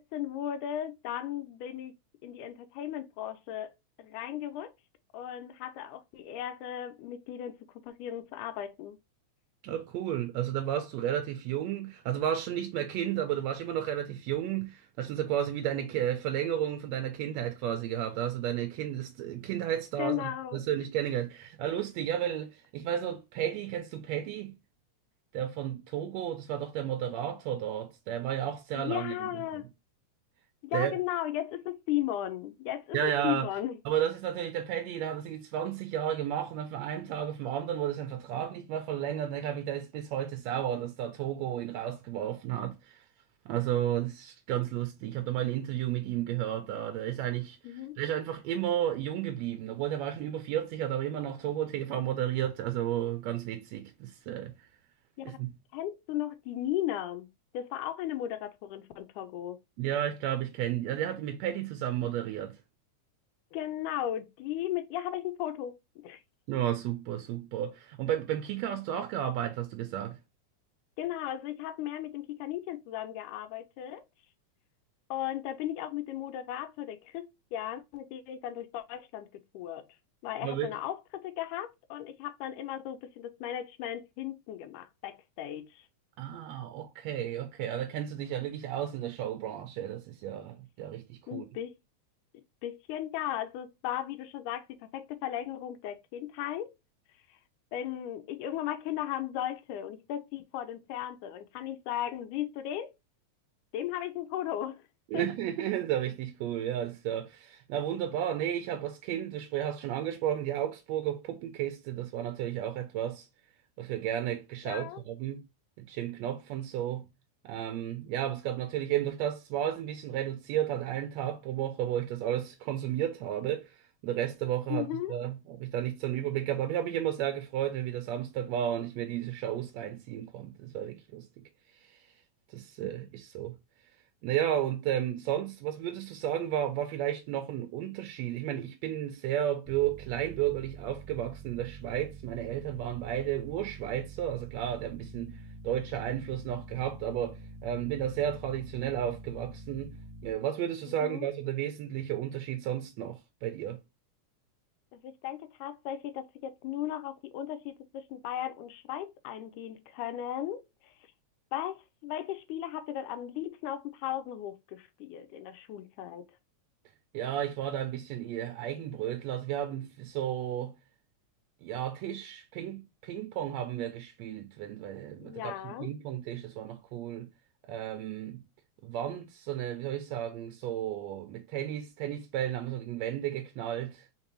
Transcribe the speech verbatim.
wurde, dann bin ich in die Entertainment-Branche reingerutscht und hatte auch die Ehre, mit denen zu kooperieren und zu arbeiten. Ah, cool. Also da warst du relativ jung. Also warst schon nicht mehr Kind, aber du warst immer noch relativ jung. Hast schon so quasi wie deine Ki- Verlängerung von deiner Kindheit quasi gehabt. Also deine Kindes Kindheitsstars Genau. persönlich kennengelernt. Ah, lustig, ja, weil ich weiß noch, Paddy, kennst du Paddy? Der von Togo, das war doch der Moderator dort. Der war ja auch sehr lange. Ja, ja, Der, genau. Jetzt ist es Simon. Jetzt ist ja, es ja, Simon. aber das ist natürlich der Paddy, der hat das irgendwie zwanzig Jahre gemacht und dann von einem Tag auf den anderen wurde sein Vertrag nicht mehr verlängert. Und ich glaube, der ist bis heute sauer, dass da Togo ihn rausgeworfen hat. Also, das ist ganz lustig. Ich habe da mal ein Interview mit ihm gehört. Da. Der ist eigentlich, der Mhm. ist einfach immer jung geblieben. Obwohl der war schon über vierzig, hat aber immer noch Togo T V moderiert. Also, ganz witzig. Das äh, Ja, ist ein kennst du noch die Nina? Das war auch eine Moderatorin von Togo. Ja, ich glaube, ich kenne. Ja, der hat mit Paddy zusammen moderiert. Genau, die, mit ihr habe ich ein Foto. Ja, super, super. Und beim, beim Kika hast du auch gearbeitet, hast du gesagt. Genau, also ich habe mehr mit dem Kikaninchen zusammengearbeitet. Und da bin ich auch mit dem Moderator, der Christian, mit dem bin ich dann durch Deutschland getourt. Weil er Aber hat seine wirklich? Auftritte gehabt und ich habe dann immer so ein bisschen das Management hinten gemacht, Backstage. Ah, okay, okay. Also kennst du dich ja wirklich aus in der Showbranche. Das ist ja, ja richtig Ein cool. bi- bisschen, ja. Also es war, wie du schon sagst, die perfekte Verlängerung der Kindheit. Wenn ich irgendwann mal Kinder haben sollte und ich setze sie vor den Fernseher, dann kann ich sagen, siehst du den? Dem habe ich ein Foto. Das ist ja richtig cool, ja, das ist ja, na wunderbar. Nee, ich habe als Kind, du spr- hast schon angesprochen, die Augsburger Puppenkiste, das war natürlich auch etwas, was wir gerne geschaut Ja. haben, mit Jim Knopf und so. Ähm, ja, aber es gab natürlich eben durch das, war es ein bisschen reduziert, halt einen Tag pro Woche, wo ich das alles konsumiert habe. Und der Rest der Woche hatte ich Mhm. da, habe ich da nicht so einen Überblick gehabt. Aber ich habe mich immer sehr gefreut, wenn wieder Samstag war und ich mir diese Shows reinziehen konnte. Das war wirklich lustig. Das äh, ist so. Naja, und ähm, sonst, was würdest du sagen, war, war vielleicht noch ein Unterschied? Ich meine, ich bin sehr bür kleinbürgerlich aufgewachsen in der Schweiz. Meine Eltern waren beide Urschweizer, also klar, der hat ein bisschen deutscher Einfluss noch gehabt, aber ähm, bin da sehr traditionell aufgewachsen. Ja, was würdest du sagen, war Mhm. so der wesentliche Unterschied sonst noch bei dir? Also ich denke tatsächlich, dass wir jetzt nur noch auf die Unterschiede zwischen Bayern und Schweiz eingehen können. Was, welche Spiele habt ihr denn am liebsten auf dem Pausenhof gespielt in der Schulzeit? Ja, ich war da ein bisschen eher Eigenbrötler. Also wir haben so. Ja, Tisch, Ping, Ping-Pong haben wir gespielt. Wenn, weil, da gab es einen Ja. Ping-Pong-Tisch, das war noch cool. Ähm, Wand, so eine, wie soll ich sagen, so mit Tennis, Tennisbällen haben wir so gegen Wände geknallt.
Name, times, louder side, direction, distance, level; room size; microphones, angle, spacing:
voice 1, 0.0-1.9 2.2-4.7 5.1-9.0 20.0-20.6 28.7-29.7 30.6-33.8 47.6-48.0 55.2-55.4 55.7-57.3 57.5-59.6 63.5-65.8 66.0-66.2 71.0-74.0 75.1-79.3 79.5-79.9 80.2-85.8 91.3-91.7 92.6-96.7 97.7-102.9 103.7-104.8 105.1-105.3 114.7-115.0 124.7-125.2 151.0-151.3 154.9-160.9 161.5-166.3 175.2-175.9, left 12 dB, 90° left, 2.1 m, -36 dB
voice 2, 9.6-24.5 25.3-29.3 30.7-31.0 32.9-33.5 33.8-43.0 43.5-54.5 55.2-55.5 59.8-62.6 66.5-70.2 80.4-80.7 86.2-91.5 105.1-113.3 113.8-115.4 115.8-117.1 117.4-123.8 124.0-131.3 131.8-132.0 132.5-133.6 134.2-145.4 145.6-149.9 150.2-153.8 167.1-170.7 171.6-177.3 177.7-178.4 178.8-184.1, right 11 dB, 80° right, 1.6 m, -33 dB
sound 1, 139.6-150.3, right 3 dB, 5° right, 1.0 m, -46 dB
4.5 x 3.9 x 2.9 m
omnidirectional pair, 3.5 m